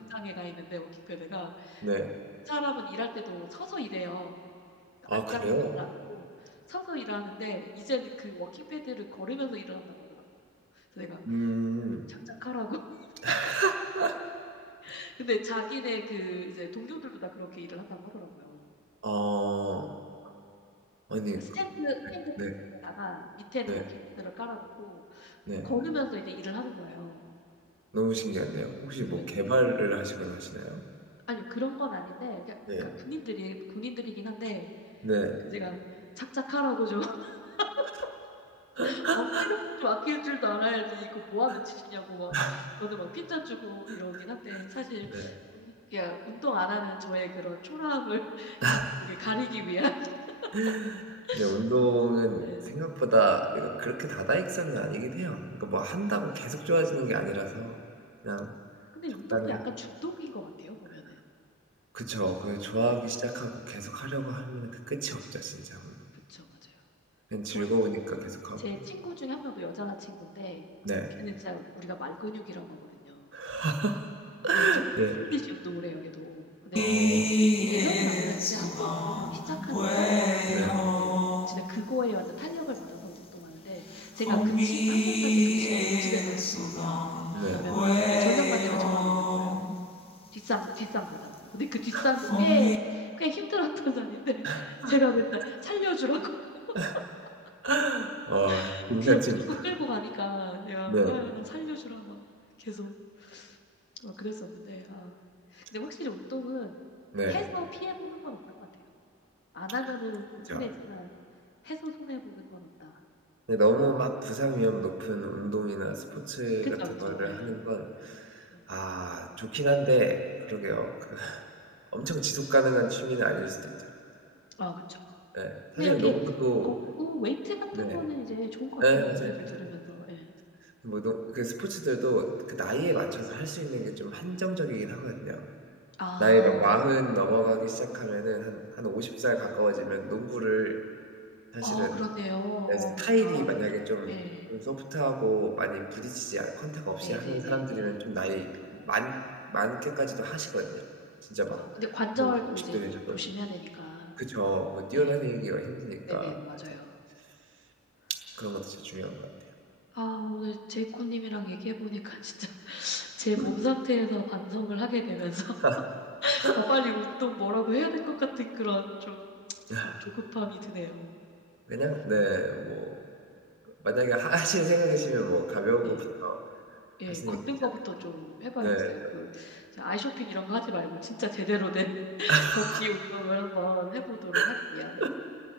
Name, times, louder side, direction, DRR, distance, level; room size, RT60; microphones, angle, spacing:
voice 1, 0.1-1.9 2.5-4.4 5.1-6.3 6.7-10.2 11.0-11.2 12.1-12.8 14.8-18.6 21.3-22.2 22.8-23.8 24.2-25.4 25.6-27.2 29.0-29.4 31.3-32.5 32.8-34.7 35.5-35.8 36.2-37.4 37.8-37.9 38.8-39.3 39.8-48.8 49.2-49.9 51.3-51.5 52.4-52.7 58.9-61.2 66.3-66.6 67.5-67.7 68.6-70.6 71.2-72.8 73.0-73.3 74.5-74.7 75.2-76.9 77.7-80.1 80.9-86.4 86.8-87.1 87.5-89.6 90.3-96.3 98.5-99.2 99.6-102.2 102.6-103.0 103.2-103.6 104.0-105.2 105.5-106.7 107.3-108.7 109.5-111.1 111.6-113.0 116.8-117.6 118.5-118.6 124.6-125.1 125.8-126.1 126.6-130.3 132.9-133.0 136.0-136.7 141.6-142.9 143.2-143.5 144.1-144.5 147.0-147.8 151.5-154.1 154.9-155.1 156.1-156.9 159.9-165.5 166.2-169.3 169.8-169.9 170.3-171.1 175.8-175.9 177.0-185.1, left 1 dB, 55° left, 4 dB, 1.5 m, -34 dB
voice 2, 5.1-5.7 11.2-12.0 13.2-14.1 19.0-19.9 21.1-21.4 22.0-22.5 23.7-23.8 25.5-25.7 27.9-30.8 32.7-32.9 35.0-35.4 38.8-39.5 42.3-42.5 43.9-44.2 44.5-44.6 45.0-45.3 48.6-48.9 50.5-51.0 51.3-57.8 58.2-58.5 59.3-59.6 61.9-65.9 67.3-68.6 70.8-71.1 73.3-74.0 74.4-75.2 76.7-77.4 80.5-80.8 87.3-87.6 91.9-92.1 94.4-94.9 96.7-97.0 97.6-99.6 100.9-101.2 107.1-107.4 110.5-110.6 113.5-121.4 121.9-123.7 125.3-126.7 127.7-128.0 128.8-129.3 130.8-135.4 136.2-140.8 141.5-141.9 142.7-144.1 144.5-148.5 148.8-149.1 149.5-150.9 151.3-151.6 152.2-153.2 154.2-156.3 158.4-159.3 163.3-163.5 165.6-165.8 166.4-166.5 169.7-170.0 171.7-173.0 173.8-176.4 177.1-177.4 178.6-179.2 182.3-182.8 184.3-184.5 185.0-185.1, right 2 dB, 65° right, 5 dB, 1.6 m, -29 dB
sound 1, 76.8-81.8 82.8-82.9 84.0-89.9 92.0-92.8, left 1 dB, 30° left, 0.8 m, -27 dB
30.0 x 19.0 x 5.2 m, 2.4 s
head